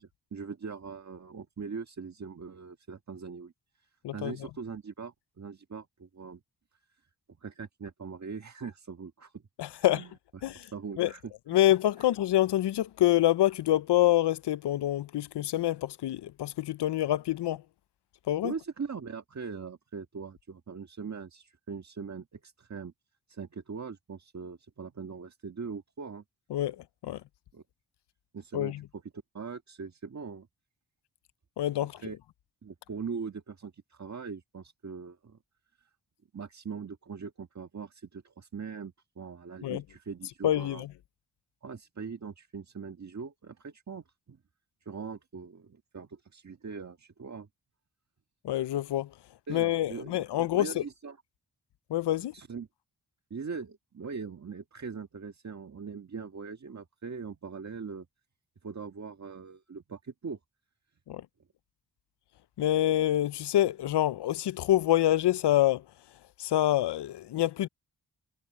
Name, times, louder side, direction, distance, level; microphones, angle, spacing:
voice 1, 0.0-3.5 4.1-6.4 7.3-9.4 9.7-10.1 10.5-11.3 18.4-22.9 23.3-26.2 27.5-27.6 28.3-29.0 29.3-30.5 31.8-32.1 32.6-35.4 36.3-40.8 41.6-44.4 44.8-47.5 49.5-51.2 52.3-52.7 53.3-58.1 58.6-60.4, right 5 dB, 40° right, 1.7 m, -41 dB
voice 2, 4.0-4.3 9.6-10.0 10.4-10.7 11.0-11.1 11.5-17.6 18.3-18.5 26.5-27.2 28.5-28.8 31.6-31.9 39.6-39.8 40.4-40.9 48.4-49.1 49.5-50.8 51.9-52.3 61.1-61.3 62.6-65.8 66.4-67.7, left 13 dB, 75° left, 0.6 m, -26 dB
wide cardioid pair, 100°, 41 cm